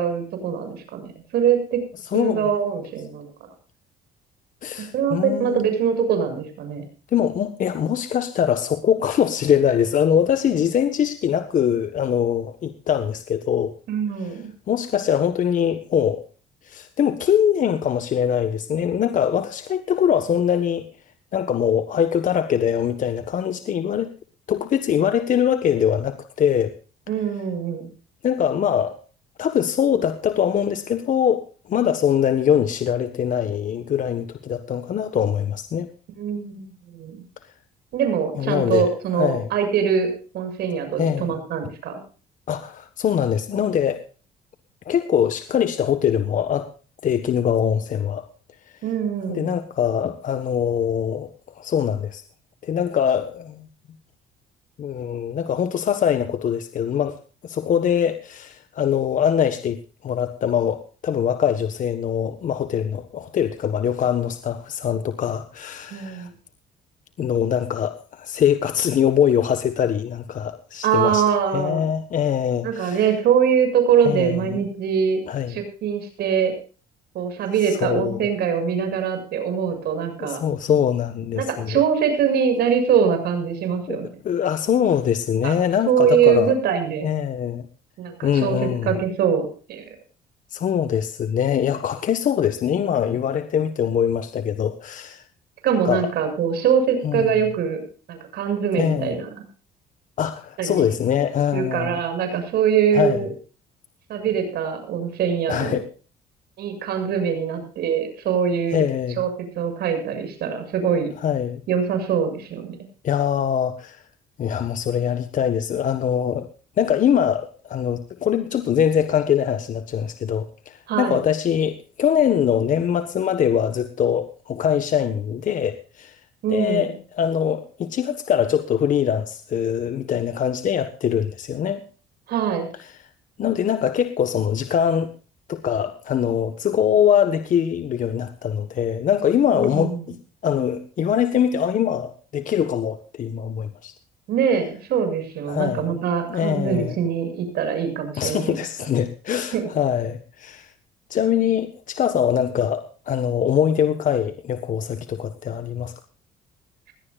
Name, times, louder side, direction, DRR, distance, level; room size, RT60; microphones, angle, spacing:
voice 1, 0.0-1.8 2.1-3.3 4.9-6.9 13.9-14.5 27.1-27.9 36.2-37.2 37.9-40.1 40.3-42.0 48.8-49.5 65.9-66.3 70.8-71.8 72.6-75.2 75.5-76.5 77.2-80.4 81.3-84.1 85.4-85.5 85.9-87.1 88.0-89.8 95.6-97.8 98.1-99.3 100.6-100.9 101.5-103.3 104.1-105.8 106.6-108.8 109.2-109.3 109.6-111.1 111.7-112.8 120.9-121.2 126.4-126.9 132.3-132.7 139.6-140.0 144.3-148.6 149.5-149.7, right 7 dB, 70° right, 7 dB, 6.9 m, -23 dB
voice 2, 2.1-2.5 4.6-5.7 7.1-13.7 14.2-14.4 14.7-16.2 16.6-20.9 21.3-24.1 24.5-26.7 28.2-29.0 29.4-35.9 38.4-39.5 41.0-41.4 42.5-44.0 44.8-46.7 47.0-48.2 49.3-51.3 51.5-52.2 52.6-53.7 54.8-57.2 57.4-66.3 67.2-73.1 74.0-74.6 75.3-75.6 77.6-78.3 80.2-81.8 83.9-84.0 84.2-86.5 87.0-87.7 88.2-89.0 90.5-95.2 95.8-96.1 97.0-97.3 98.8-99.2 100.2-102.0 102.9-103.3 105.5-105.8 108.7-109.2 111.2-111.6 113.0-114.0 114.4-116.5 116.8-126.2 126.5-131.8 132.8-132.9 133.4-135.1 135.5-140.1 140.4-143.9 145.5-145.9 146.3-147.0 148.2-150.7 151.1-155.9, left 9 dB, 50° left, 9 dB, 1.4 m, -23 dB
20.5 x 17.5 x 2.5 m, 0.37 s
cardioid pair, 110°, 17 cm